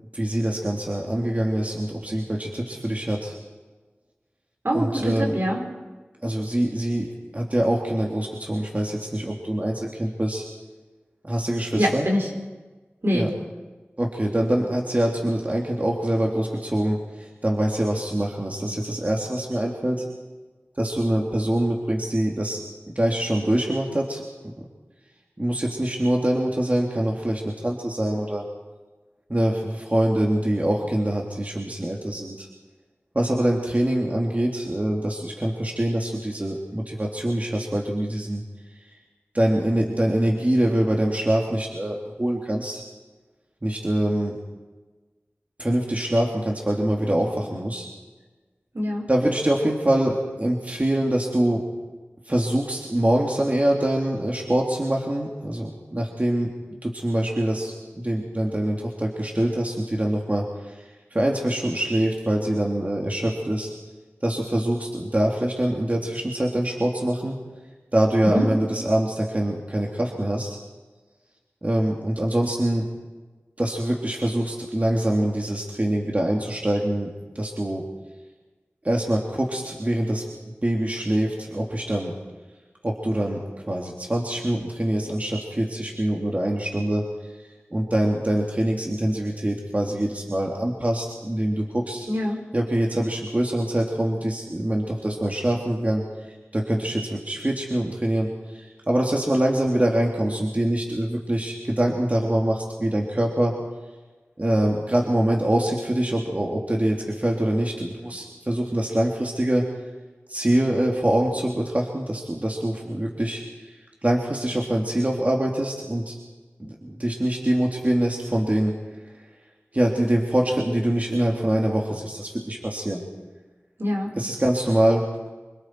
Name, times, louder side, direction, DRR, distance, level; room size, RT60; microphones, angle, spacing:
voice 1, 0.1-3.3 4.7-5.3 6.2-10.4 11.2-12.1 13.1-13.3 14.0-20.0 20.8-22.6 22.9-24.7 25.4-28.4 29.3-32.5 33.1-38.4 39.3-42.8 43.6-44.4 45.6-47.9 49.1-51.6 52.3-56.5 56.8-63.7 64.2-67.4 67.9-70.6 71.6-72.9 73.6-77.1 77.3-77.8 78.8-80.2 80.6-82.1 82.8-87.3 87.7-92.1 92.5-103.6 104.4-109.6 110.3-113.8 114.0-116.2 116.6-118.8 119.7-123.0 124.2-125.2, right 1 dB, 35° right, -1 dB, 2.9 m, -24 dB
voice 2, 4.6-5.6 11.8-12.3 13.0-13.3 48.7-49.1 68.2-68.5 92.1-92.4 123.8-124.1, equal, 65° right, -1 dB, 5.1 m, -24 dB
26.5 x 24.0 x 4.7 m, 1.3 s
wide cardioid pair, 55°, 4 cm